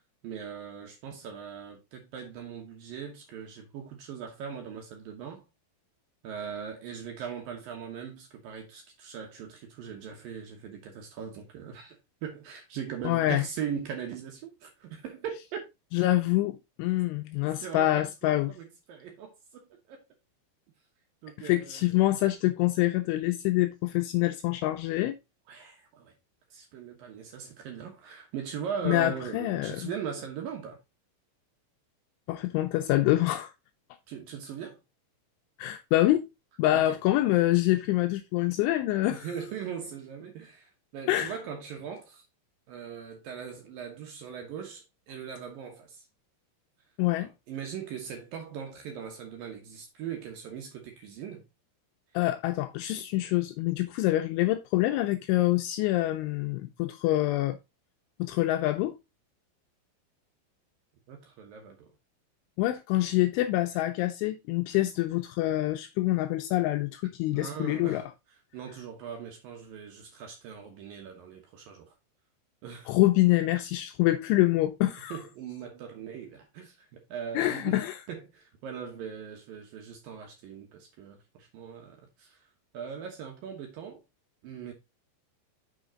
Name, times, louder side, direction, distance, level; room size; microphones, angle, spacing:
voice 1, 0.2-5.4 6.2-15.7 17.6-20.0 21.2-22.0 25.5-26.1 26.5-30.8 34.1-34.8 36.7-37.0 39.1-42.2 42.7-46.0 47.5-51.4 61.1-61.9 67.3-68.1 68.5-71.9 72.6-72.9 75.1-77.8 78.1-82.5 82.7-84.0 84.4-84.7, right 7 dB, 75° right, 2.1 m, -40 dB
voice 2, 13.0-13.4 15.9-18.5 21.4-25.2 28.9-29.9 32.3-33.5 35.6-36.3 36.6-39.3 41.1-41.3 47.0-47.3 52.1-57.6 58.2-59.0 62.6-68.0 72.9-75.2 77.4-78.0, left 16 dB, 85° left, 2.8 m, -26 dB
6.5 x 6.1 x 3.8 m
omnidirectional pair, 5.9 m